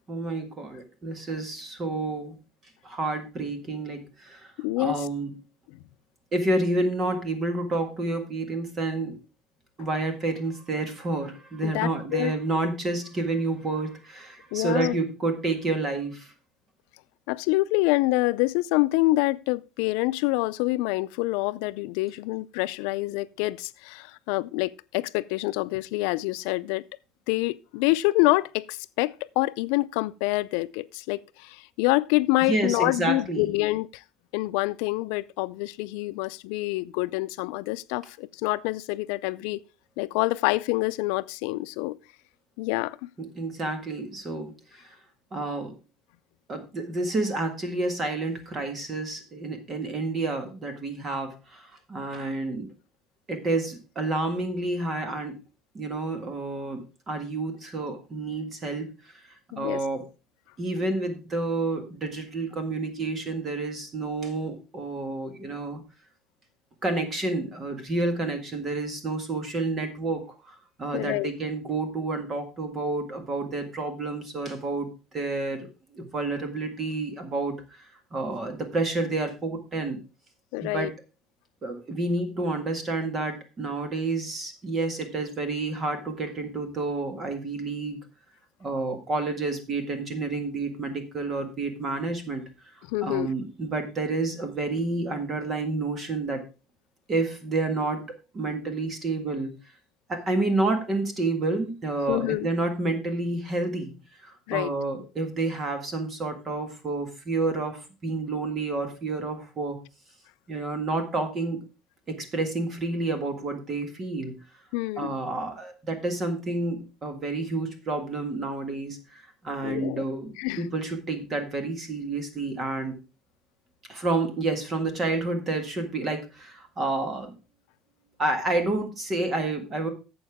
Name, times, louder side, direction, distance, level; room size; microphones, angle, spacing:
voice 1, 0.1-2.4 2.8-5.4 6.3-9.2 9.8-16.3 32.4-33.5 43.2-44.9 45.3-45.7 46.5-52.7 53.3-55.3 55.7-58.9 59.1-60.0 60.6-65.8 66.8-75.7 75.9-80.0 80.6-80.9 81.6-88.0 88.6-92.4 93.0-96.4 97.1-98.1 98.3-99.5 100.1-103.9 104.2-109.8 110.5-111.6 112.1-114.3 115.0-123.0 123.9-127.3 128.2-129.9, right 2 dB, 25° right, 1.7 m, -29 dB
voice 2, 4.6-5.0 11.6-12.3 14.5-15.0 17.3-26.8 27.3-34.0 34.3-39.6 40.0-42.0 42.6-43.0 59.5-59.8 70.9-71.3 80.5-80.9 92.9-93.3 102.1-102.5 104.5-104.7 114.7-115.2 119.6-120.1 120.4-120.7, left 20 dB, 85° left, 0.4 m, -26 dB
12.0 x 7.8 x 3.5 m
cardioid pair, 170°, 0 cm